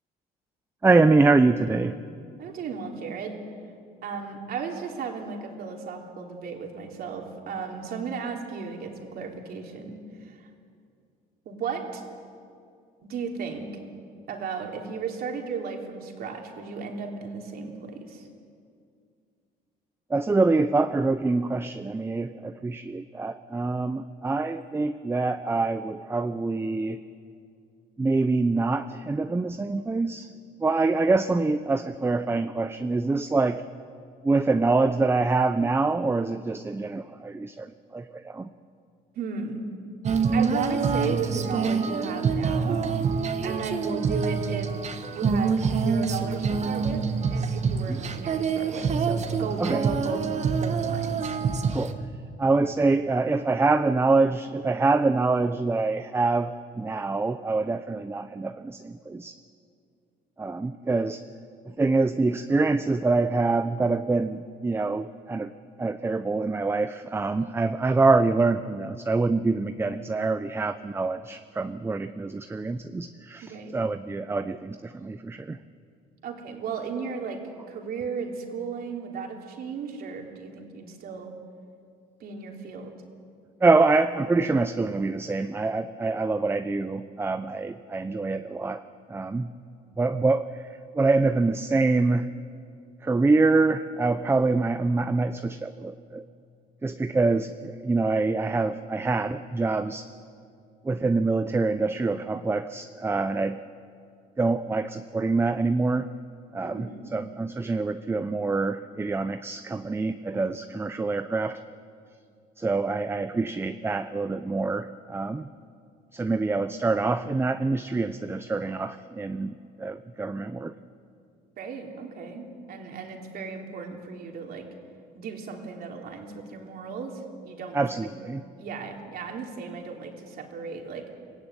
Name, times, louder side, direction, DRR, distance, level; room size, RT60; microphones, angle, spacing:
voice 1, 0.8-2.0 20.1-27.0 28.0-30.3 30.6-33.6 34.2-38.5 47.9-48.0 49.6-49.8 51.7-52.0 52.4-59.4 60.4-61.2 61.8-65.5 65.8-75.6 83.6-88.8 89.1-89.5 90.0-92.3 93.0-96.3 96.8-100.1 100.8-103.6 104.4-106.1 106.5-111.6 112.6-115.5 116.1-120.7 127.7-128.4, right 3 dB, 15° right, 10 dB, 0.6 m, -25 dB
voice 2, 2.4-3.4 4.0-10.5 11.4-12.0 13.0-13.7 14.3-18.3 39.1-39.6 40.3-42.9 43.4-44.7 45.1-50.3 50.6-51.3 73.4-73.8 76.2-77.4 77.7-81.3 82.2-82.9 106.6-107.1 121.6-124.7 125.1-128.1 128.6-131.1, right 5 dB, 65° right, 2 dB, 3.3 m, -35 dB
Female singing, 40.0-51.9, right 5 dB, 40° right, 1.5 m, -26 dB
24.0 x 16.0 x 9.3 m, 2.3 s
cardioid pair, 110°, 17 cm